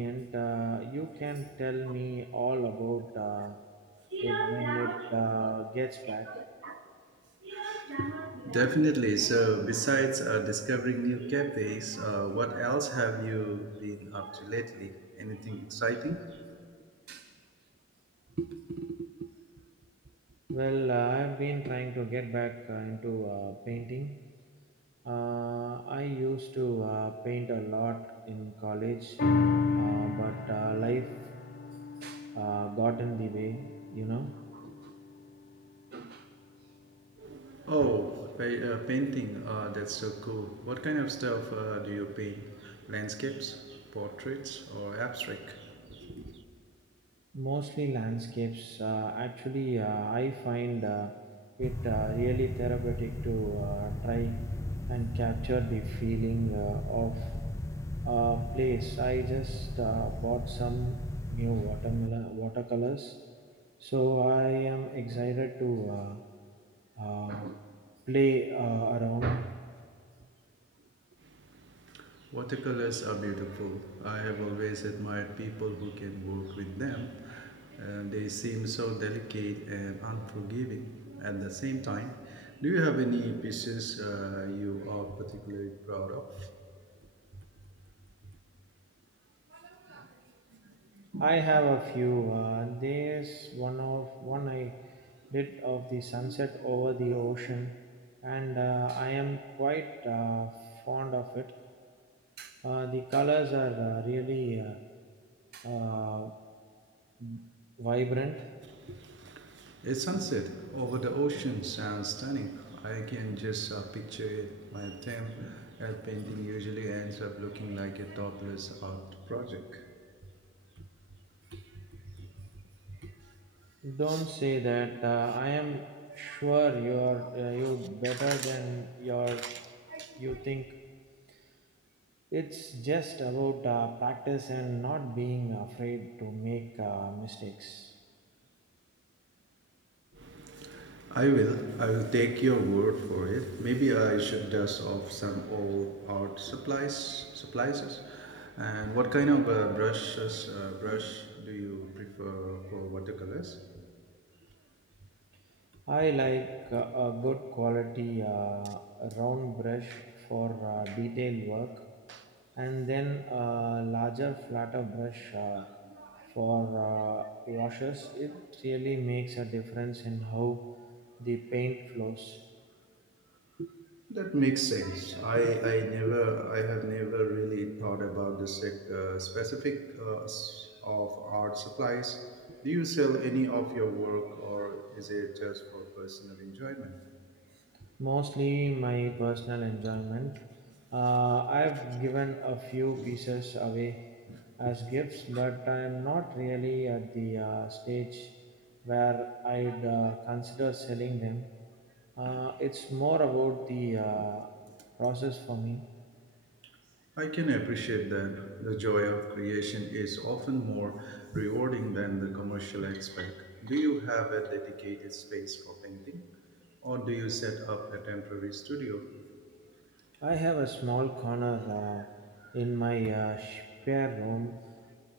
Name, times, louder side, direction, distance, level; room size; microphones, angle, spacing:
voice 1, 0.0-3.6 4.2-6.3 17.1-17.3 18.4-19.3 20.5-24.2 25.0-29.2 29.8-31.1 32.0-34.9 35.9-36.3 37.8-37.9 47.3-51.1 51.6-54.5 54.9-57.3 58.0-61.0 61.3-63.2 63.8-66.2 67.0-67.6 68.1-69.5 91.2-94.8 95.3-97.7 98.2-101.5 102.4-104.8 105.5-106.3 107.2-107.5 107.8-108.5 114.7-115.2 116.3-116.5 123.8-125.9 126.1-129.5 130.2-130.7 131.3-131.4 132.3-138.0 150.8-151.1 155.9-161.8 162.6-165.7 166.4-170.6 171.2-172.4 173.6-173.7 175.6-175.7 176.1-176.2 188.0-190.4 190.9-194.0 194.6-198.3 198.8-201.5 202.2-204.5 205.0-205.9 211.3-211.5 212.8-213.3 213.7-213.9 220.2-222.1 222.4-224.6, right 3 dB, 55° right, 0.6 m, -32 dB
voice 2, 4.1-5.1 5.4-5.5 6.1-6.9 7.4-16.2 37.2-46.4 71.2-86.5 89.5-90.1 90.5-91.3 94.3-94.4 95.2-95.3 108.1-108.2 108.7-119.9 121.5-121.6 122.0-122.5 123.0-123.1 124.1-124.2 126.1-126.4 127.6-127.7 128.0-128.6 129.3-129.6 129.9-130.5 140.1-153.9 156.9-157.0 159.9-160.0 160.9-161.0 162.1-162.3 166.0-166.4 167.6-167.7 174.1-182.3 182.6-186.9 190.7-190.8 193.0-193.1 194.3-194.4 199.7-199.8 200.1-200.2 202.2-202.4 204.1-204.3 207.2-213.3 213.6-216.2 216.8-219.1, right 3 dB, 70° right, 1.3 m, -33 dB
sound 1, 29.2-35.9 36.3-36.4, left 4 dB, 50° left, 1.1 m, -33 dB
sound 2, 51.6-62.1, left 1 dB, 15° left, 0.5 m, -36 dB
28.5 x 24.5 x 5.7 m
head